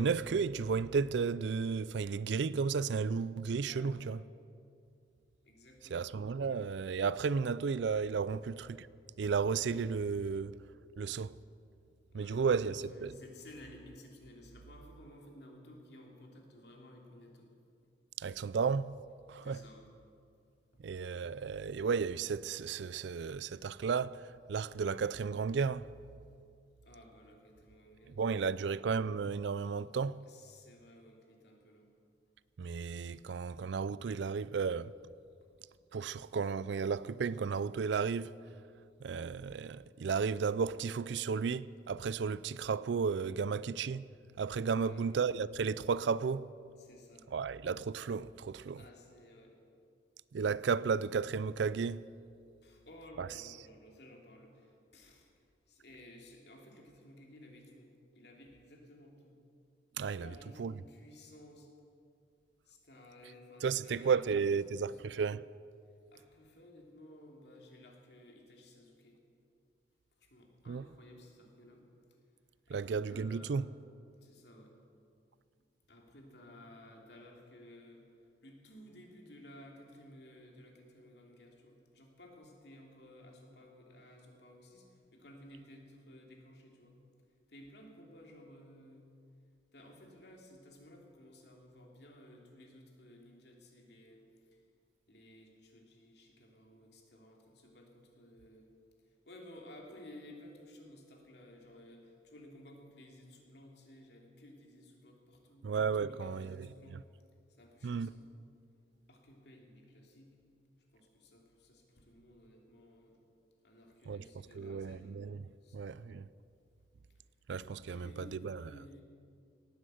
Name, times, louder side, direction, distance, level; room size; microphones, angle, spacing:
voice 1, 0.0-4.2 5.9-8.9 9.2-10.6 11.0-11.4 12.1-13.1 18.2-19.0 19.3-19.6 20.8-25.9 28.2-30.2 32.6-34.9 35.9-38.3 39.0-44.1 44.4-46.5 47.3-48.8 50.3-52.1 53.2-53.3 60.0-60.7 63.6-65.4 70.7-70.8 72.7-73.6 105.6-107.0 107.8-108.1 114.1-114.2 114.6-115.4 115.7-116.3 117.5-118.7, right 5 dB, 70° right, 0.4 m, -33 dB
voice 2, 3.6-4.3 5.4-6.1 8.3-8.4 8.9-9.0 12.1-17.5 19.3-19.9 20.7-20.8 26.8-28.2 28.5-28.8 30.2-31.9 33.4-33.5 44.7-45.2 46.8-47.3 48.7-49.6 52.6-55.3 55.7-59.4 60.2-61.7 62.6-65.1 66.1-69.2 70.2-71.8 72.7-73.7 74.2-74.8 75.9-87.0 87.5-89.1 89.7-94.7 95.1-98.7 99.0-107.0 107.5-108.2 109.1-110.3 110.9-113.2 113.6-115.2 115.6-116.0 117.9-119.0, left 1 dB, 60° left, 2.9 m, -56 dB
18.0 x 10.0 x 7.8 m
head